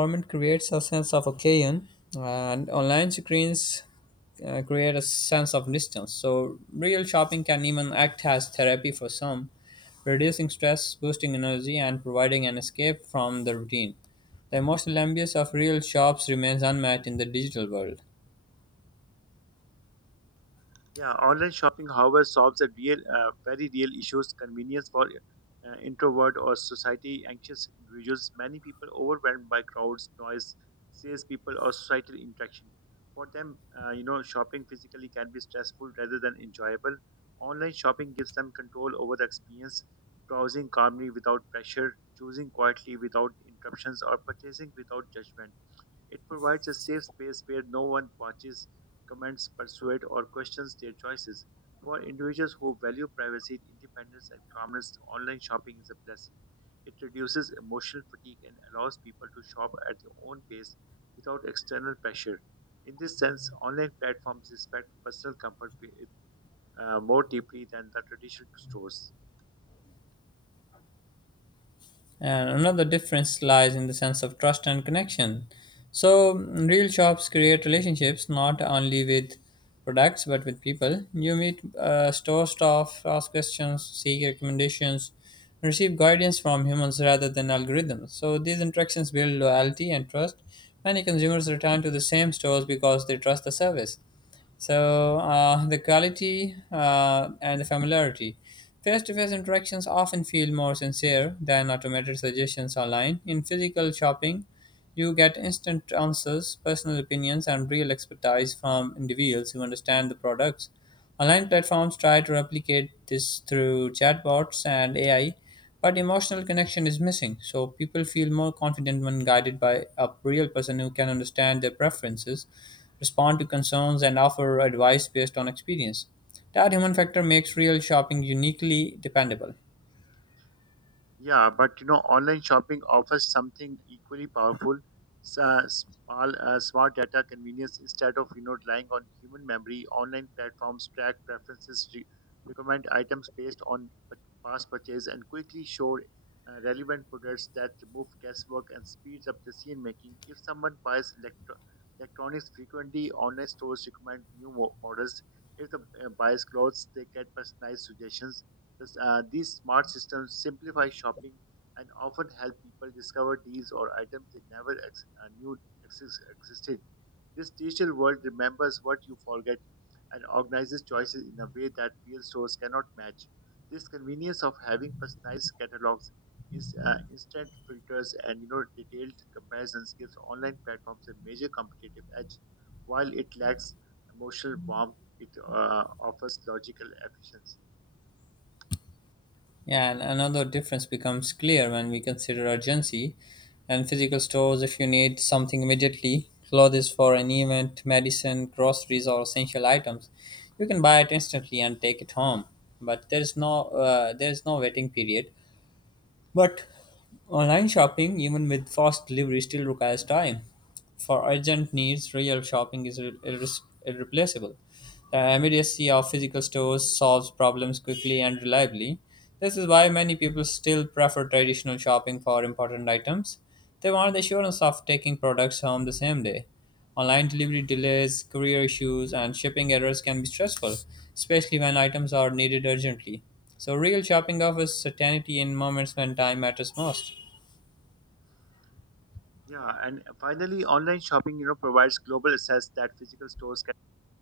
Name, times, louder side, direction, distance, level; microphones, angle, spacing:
voice 1, 0.0-1.9 2.1-3.8 4.4-9.5 10.1-13.9 14.5-18.0 68.7-68.8 72.2-75.5 75.9-79.4 79.9-85.1 85.6-94.0 94.6-104.4 105.0-110.6 111.2-115.3 115.8-126.0 126.5-129.5 176.5-176.9 184.5-184.7 189.7-193.4 193.7-196.2 196.5-202.4 202.8-205.3 206.3-206.7 207.3-210.4 211.1-214.5 214.8-219.0 219.4-223.3 223.8-226.4 227.0-230.8 231.2-233.2 233.7-237.3, left 3 dB, 20° left, 0.8 m, -25 dB
voice 2, 21.0-25.2 25.6-30.5 31.0-32.5 33.2-37.0 37.4-39.8 40.3-41.9 42.2-43.3 43.6-45.5 46.3-48.6 49.1-51.4 51.8-53.6 54.0-54.1 54.5-55.8 56.1-56.3 57.0-59.0 59.2-60.0 60.2-60.7 61.3-62.4 62.9-65.9 66.8-68.4 68.7-69.1 131.2-133.8 134.1-134.8 135.2-135.8 136.1-141.4 141.7-142.0 142.5-143.9 144.4-146.1 146.5-150.1 150.5-151.3 152.2-155.2 155.6-158.4 158.8-161.3 161.8-162.5 162.8-164.2 164.5-164.9 165.2-165.6 165.9-166.8 167.4-169.0 169.3-169.6 170.1-173.1 173.7-176.0 176.5-178.7 178.9-179.1 179.5-181.0 181.2-181.7 182.1-182.3 182.9-183.7 184.1-184.9 185.4-187.1 239.5-243.7, right 3 dB, 70° right, 4.0 m, -30 dB
head